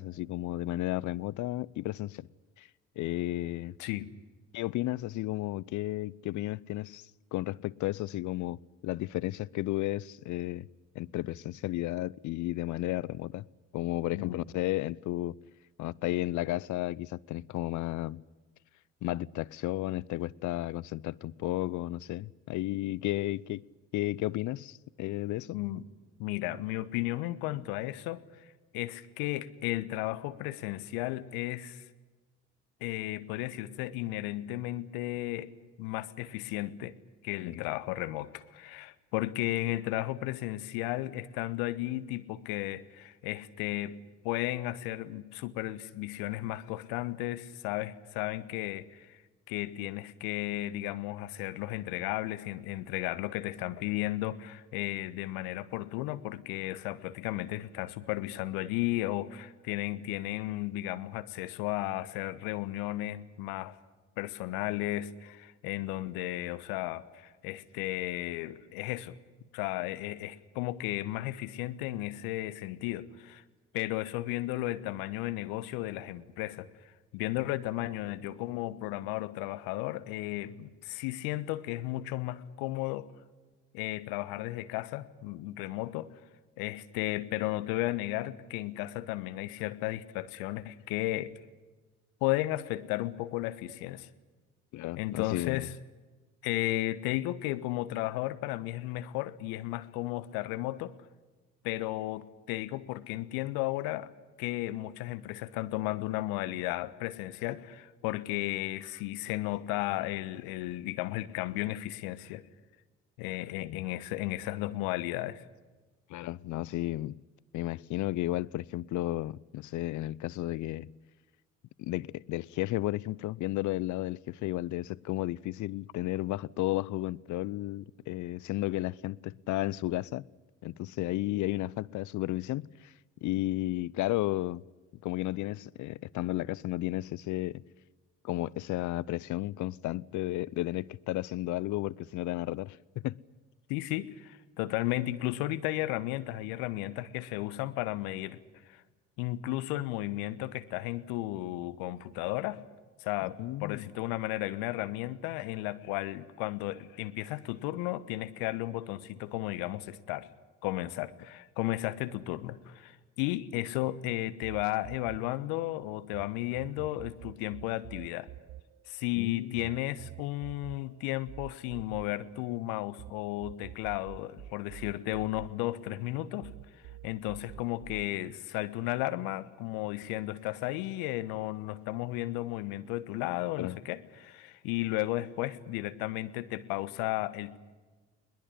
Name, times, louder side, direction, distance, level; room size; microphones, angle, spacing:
voice 1, 0.0-2.3 2.6-2.7 3.0-3.7 4.5-7.1 7.3-10.7 10.9-13.4 13.7-15.4 15.8-18.2 19.0-23.6 23.9-25.6 37.4-37.6 94.7-95.7 113.6-113.8 116.1-117.1 117.5-120.9 121.8-130.2 130.6-132.9 133.2-134.6 135.0-137.6 138.2-142.8 143.0-143.2 153.2-153.9 169.2-169.5 183.6-183.8, left 16 dB, 50° left, 0.7 m, -33 dB
voice 2, 3.8-4.1 14.1-14.4 25.5-25.8 26.2-28.4 28.7-31.8 32.8-35.5 35.8-36.9 37.2-44.0 44.2-49.2 49.5-63.8 64.2-69.1 69.5-73.4 73.7-83.1 83.7-86.1 86.6-91.3 92.2-94.1 95.0-95.7 96.4-100.9 101.6-104.1 104.4-112.4 113.2-115.4 143.7-148.4 148.6-148.8 149.2-152.6 153.0-160.3 160.6-168.3 168.9-187.6, left 16 dB, 65° left, 1.3 m, -34 dB
sound 1, 164.4-166.2 166.5-173.1 173.4-176.1 176.4-178.1, right 13 dB, 50° right, 0.7 m, -47 dB
22.0 x 19.5 x 10.0 m
figure-of-eight pair, 45°, 38 cm